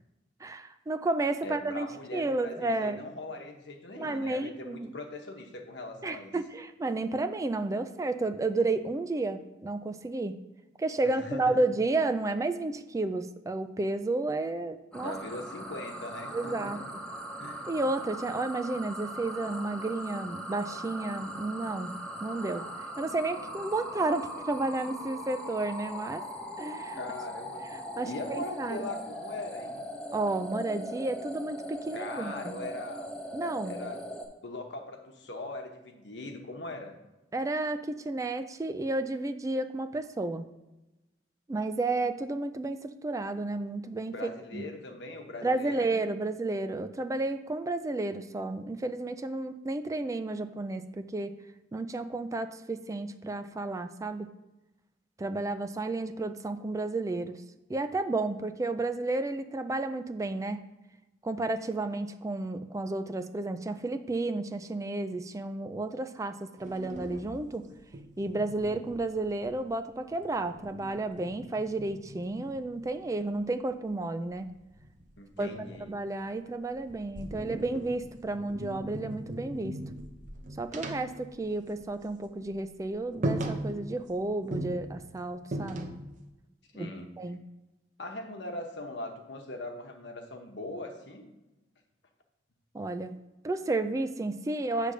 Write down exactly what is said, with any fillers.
No começo, É, pesa para vinte mulher no quilos, Brasil isso aí é. não rolaria de jeito nenhum, Mas né? A gente é muito nem, protecionista com relação a isso. mas nem pra mim, não deu certo. Eu, eu durei um dia, não consegui. Porque chega no final do dia, não é mais vinte quilos. O peso é. Já Nossa, virou cinquenta, né? exato. E outra, tinha, ó, imagina, dezesseis anos, magrinha, baixinha. Não, não deu. Eu não sei nem o que me botaram pra trabalhar nesse setor, né? Mas Caramba. acho E que moradia pensaram. lá, como era, hein? Ó, moradia é tudo muito pequenininho. Caro, era, Não, era o local para tu só, era dividido, como era? era kitnet e eu dividia com uma pessoa. Mas é tudo muito bem estruturado, né? Muito bem feito. Brasileiro também, o brasileiro, hein? Brasileiro, brasileiro. Eu trabalhei com brasileiro só. Infelizmente, eu não, nem treinei meu japonês, porque não tinha contato suficiente para falar, sabe? Trabalhava só em linha de produção com brasileiros. E é até bom, porque o brasileiro ele trabalha muito bem, né? Comparativamente com, com as outras, por exemplo, tinha filipino, tinha chineses, tinham outras raças trabalhando ali junto. E brasileiro com brasileiro bota para quebrar. Trabalha bem, faz direitinho e não tem erro, não tem corpo mole, né? Foi para Entendi. trabalhar e trabalha bem. Então ele é bem visto para mão de obra, ele é muito bem visto. Só pro resto que o pessoal tem um pouco de receio dessa coisa de roubo, de assalto, sabe? Sim. Tem. A remuneração lá, tu considerava uma remuneração boa assim? Olha, pro serviço em si, eu acho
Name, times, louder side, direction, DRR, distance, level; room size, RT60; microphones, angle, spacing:
voice 1, 0.4-3.0 4.0-4.9 6.0-10.4 10.8-15.1 16.3-16.8 17.7-21.9 22.2-22.6 23.0-26.2 26.6-27.0 27.7-28.9 30.1-32.6 33.3-33.8 37.3-40.5 41.5-44.1 44.5-44.6 45.4-51.4 51.7-54.3 55.2-57.4 57.7-60.7 61.2-67.7 68.2-74.5 75.4-75.5 75.9-79.8 80.6-85.9 86.8-86.9 87.2-87.4 92.7-93.2 93.4-94.9, right 2 dB, 20° right, 9 dB, 0.3 m, -32 dB
voice 2, 1.4-6.3 11.0-11.6 15.0-16.8 17.4-17.7 27.0-27.7 28.0-29.8 31.9-33.1 33.6-34.1 34.4-36.9 44.1-45.9 75.2-76.0 86.7-87.1 88.0-91.2, left 2 dB, 75° left, 3 dB, 1.0 m, -40 dB
sound 1, 14.9-34.2, equal, 5° left, 1.0 m, -40 dB
sound 2, 66.6-69.7 70.0-73.0 74.3-76.3 76.8-82.1 82.3-82.5 82.9-83.0 83.2-84.1 84.5-86.2, right 1 dB, 45° right, 0.7 m, -39 dB
8.3 x 3.3 x 6.3 m, 1.0 s
head